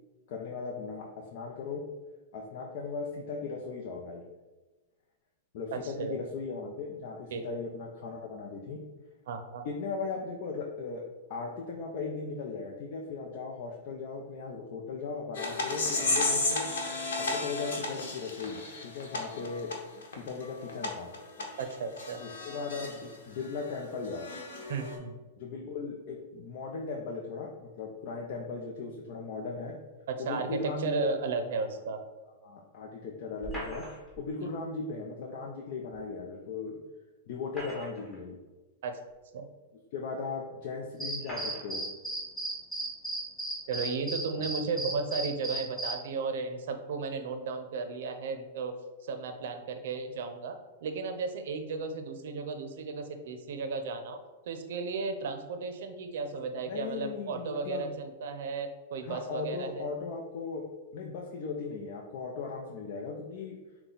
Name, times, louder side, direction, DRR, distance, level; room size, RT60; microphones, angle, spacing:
voice 1, 0.3-1.8 2.3-4.2 5.5-8.8 9.6-11.0 11.3-16.7 17.2-19.7 20.1-21.1 22.2-24.3 25.4-29.8 30.2-31.1 32.4-33.9 34.2-36.8 37.3-38.4 39.9-41.8 44.4-44.5 56.6-58.0 59.0-60.6 60.9-63.5, left 4 dB, 55° left, -1 dB, 0.6 m, -37 dB
voice 2, 5.7-6.2 7.3-7.6 9.3-9.6 21.6-22.2 24.7-25.2 30.1-32.0 38.8-38.9 39.3-39.5 43.7-48.7 49.0-54.2 54.5-59.9, right 4 dB, 70° right, 7 dB, 0.6 m, -34 dB
sound 1, 15.3-22.9 23.4-25.0, left 3 dB, 80° left, 1.0 m, -33 dB
Tossing grenade onto cement, 33.4-34.2 35.9-36.0 37.3-38.2 39.1-39.2 40.1-40.2 41.2-41.7, right 1 dB, 15° left, 1.4 m, -42 dB
sound 2, 41.0-45.9, right 2 dB, 5° right, 0.8 m, -35 dB
5.8 x 2.3 x 3.9 m, 1.2 s
supercardioid pair, 145°, 0 cm